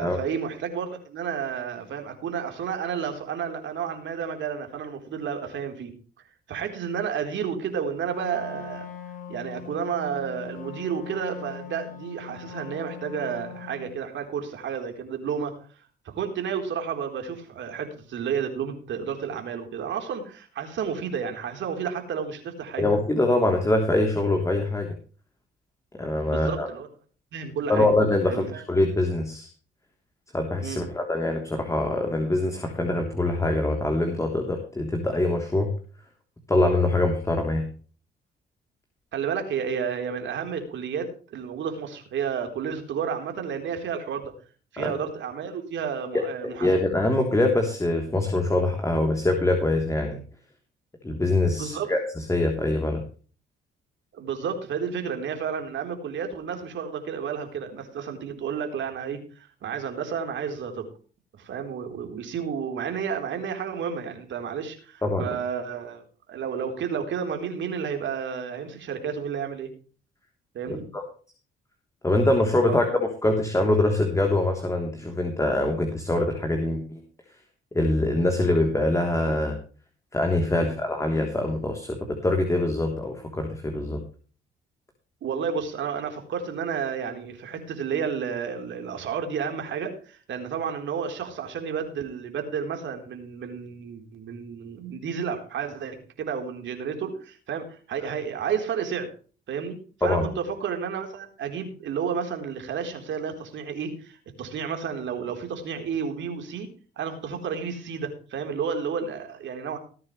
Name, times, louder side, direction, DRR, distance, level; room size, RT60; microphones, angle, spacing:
voice 1, 0.0-5.9 6.5-8.9 9.3-15.6 16.1-22.8 26.2-26.9 27.3-27.9 28.3-28.6 30.6-30.8 39.1-44.3 44.7-46.7 51.6-51.9 54.1-60.9 61.3-69.7 70.5-70.9 72.6-72.8 80.5-80.7 85.2-99.1 99.5-106.7 107.0-109.8, right 7 dB, 70° right, 5 dB, 4.0 m, -31 dB
Wind instrument woodwind instrument, 8.0-14.0, left 7 dB, 45° left, 4.8 m, -41 dB
voice 2, 22.8-24.9 26.0-26.7 27.7-29.5 30.3-35.7 36.5-37.7 44.8-44.9 46.4-50.2 51.0-53.0 65.0-65.2 70.9-71.0 72.0-77.0 77.7-79.6 80.1-82.0 82.2-84.0 100.0-100.2, left 2 dB, 15° left, 3 dB, 3.3 m, -24 dB
19.0 x 9.8 x 3.3 m, 0.38 s
cardioid pair, 90°, 20 cm